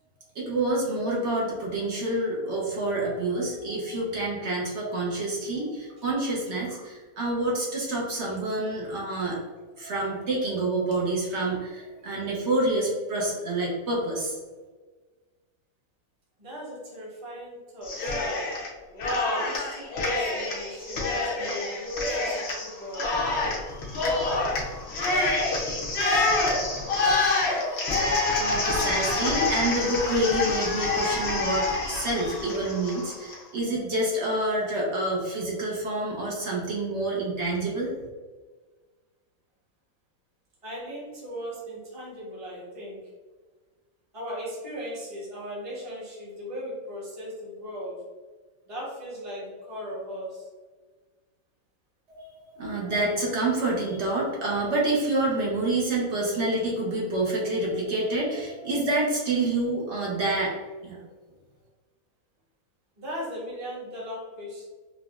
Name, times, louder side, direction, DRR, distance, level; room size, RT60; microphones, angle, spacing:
voice 1, 0.3-9.5 9.8-14.4 28.4-37.9 52.1-60.5 60.8-61.0, right 2 dB, 50° right, -4 dB, 0.9 m, -27 dB
voice 2, 16.4-18.1 19.0-23.2 40.6-43.0 44.1-48.0 48.7-50.5 63.0-64.7, equal, 25° right, -6 dB, 0.9 m, -37 dB
Cheering, 17.8-18.7 19.0-33.4, left 2 dB, 55° left, 0.7 m, -27 dB
4.9 x 2.4 x 2.4 m, 1.3 s
omnidirectional pair, 1.9 m